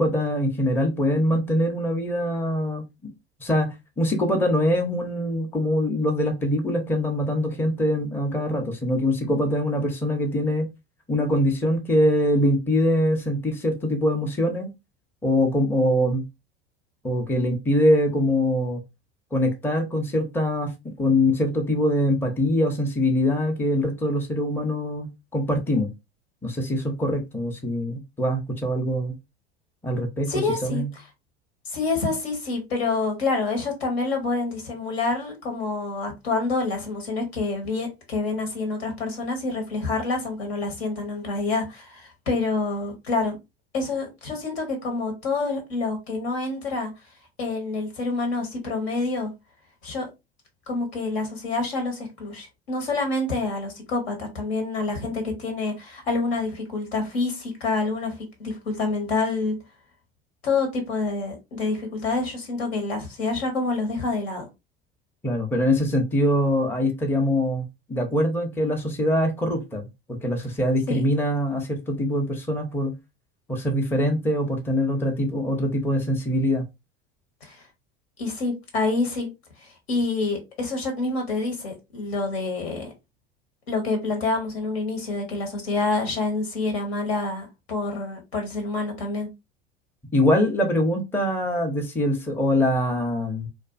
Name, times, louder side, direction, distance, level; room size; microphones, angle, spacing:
voice 1, 0.0-2.8 3.4-10.7 11.1-14.7 15.2-16.3 17.0-18.8 19.3-25.9 26.4-29.1 29.8-30.9 65.2-72.9 73.5-76.6 90.1-93.5, left 1 dB, 5° left, 0.6 m, -23 dB
voice 2, 30.3-30.8 31.6-43.4 43.7-46.9 47.4-49.3 49.8-50.1 50.7-59.6 60.4-64.4 70.9-71.0 77.4-77.6 78.2-79.3 79.6-82.9 83.7-89.3, left 3 dB, 75° left, 1.2 m, -27 dB
2.5 x 2.3 x 2.4 m
hypercardioid pair, 75°, 31 cm